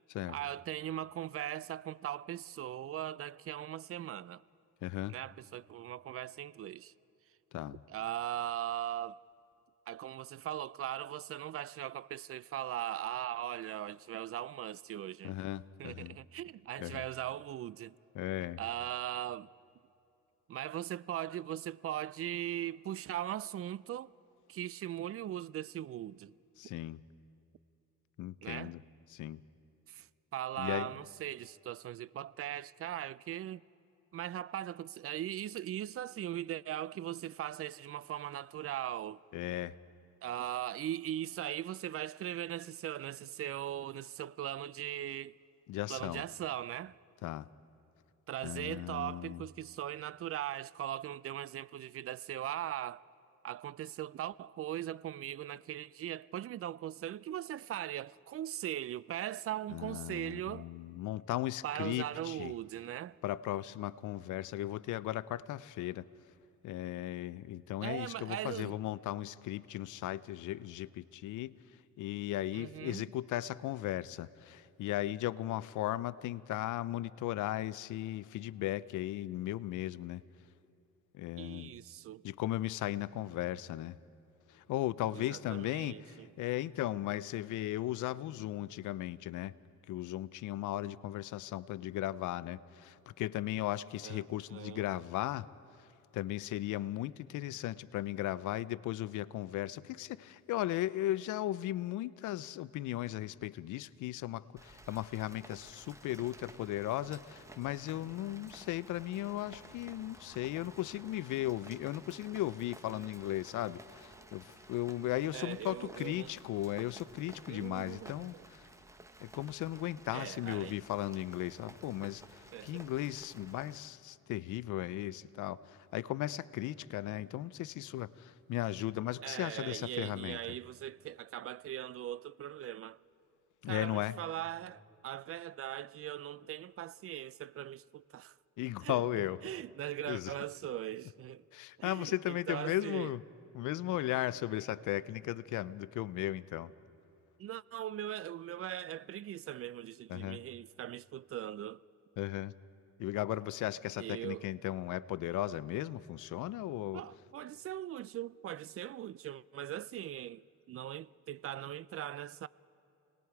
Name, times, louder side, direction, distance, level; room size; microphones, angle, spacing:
voice 1, 0.3-4.4 5.1-6.9 7.9-9.2 9.9-15.3 15.8-18.0 18.6-19.5 20.5-24.1 24.5-26.3 28.4-28.7 29.9-33.7 34.1-39.2 40.2-45.3 45.9-47.0 48.3-53.1 53.4-60.7 61.6-63.2 67.8-68.7 72.5-73.0 81.4-82.3 85.1-86.3 94.0-94.9 115.3-116.3 117.5-118.4 120.1-120.8 122.5-122.8 129.2-133.0 133.7-138.4 138.8-139.0 139.4-141.4 141.8-143.1 147.4-151.8 154.0-154.4 156.9-162.5, right 12 dB, 50° right, 0.4 m, -40 dB
voice 2, 4.8-5.1 7.5-7.8 15.2-16.2 16.8-17.0 18.1-18.6 26.6-27.0 28.2-28.8 29.1-29.4 30.6-30.9 39.3-39.8 45.7-46.2 47.2-47.5 48.4-49.4 59.7-62.5 63.2-66.1 66.6-71.6 72.0-80.2 81.1-81.7 82.2-83.9 84.5-89.5 89.9-95.5 96.1-118.7 119.2-130.4 133.6-134.1 138.6-139.4 140.1-140.3 141.5-143.2 143.5-146.7 150.1-150.4 152.2-152.5 153.0-157.0, left 14 dB, 80° left, 0.6 m, -36 dB
Rain, 104.6-123.8, right 1 dB, 10° right, 1.1 m, -55 dB
29.5 x 19.5 x 4.7 m
cardioid pair, 90°, 30 cm